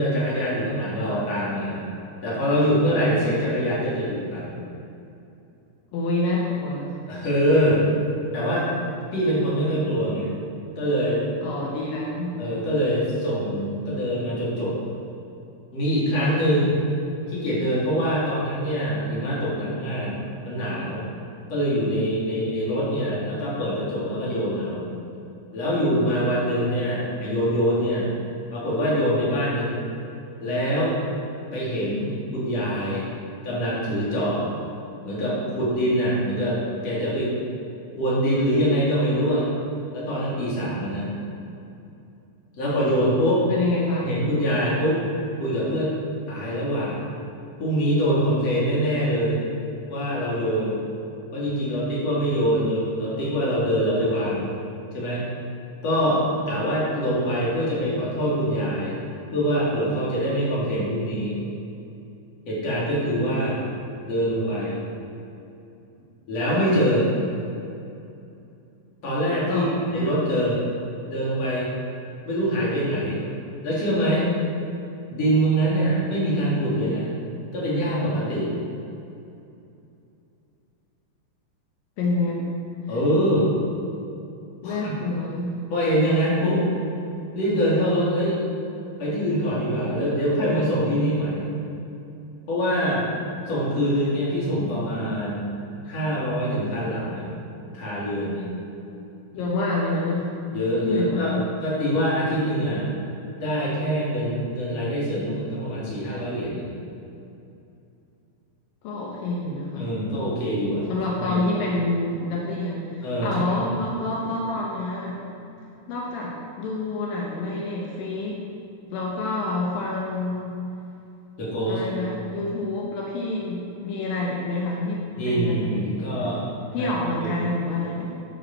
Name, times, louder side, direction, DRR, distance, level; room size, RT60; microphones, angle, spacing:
voice 1, 0.0-1.8 2.2-4.6 7.1-7.8 8.3-8.7 9.1-10.3 10.8-11.2 12.4-14.7 15.7-16.7 17.3-20.1 20.4-21.0 21.5-24.9 25.5-28.1 28.5-29.8 30.4-31.0 31.5-33.1 33.4-34.5 35.0-37.3 38.0-39.5 39.9-41.1 42.5-43.4 44.0-45.0 45.4-45.9 46.3-47.0 47.6-49.4 49.9-50.7 51.3-54.5 54.9-55.2 55.8-58.9 59.3-61.4 62.5-63.6 64.0-64.8 66.3-67.1 69.0-69.6 69.9-70.6 71.1-71.7 72.2-73.2 73.6-74.3 75.1-77.1 77.5-78.5 82.9-83.5 84.6-85.0 85.7-86.7 87.3-88.4 89.0-91.4 92.5-93.1 93.5-95.5 95.8-97.3 97.7-98.5 100.5-101.3 101.6-102.9 103.4-106.6 109.8-110.9 111.2-111.4 113.0-113.4 121.4-121.8 125.2-126.9 127.2-127.3, equal, 50° left, -7 dB, 3.5 m, -24 dB
voice 2, 5.9-7.0 7.8-8.1 11.4-12.3 43.5-44.1 69.5-70.2 82.0-82.5 82.9-83.0 84.6-85.6 99.3-100.3 100.8-101.5 108.8-110.0 110.9-115.2 115.9-118.4 118.9-120.6 121.7-126.3 126.7-128.1, left 2 dB, 80° left, -3 dB, 2.8 m, -27 dB
11.0 x 7.3 x 4.3 m, 2.7 s
omnidirectional pair, 4.0 m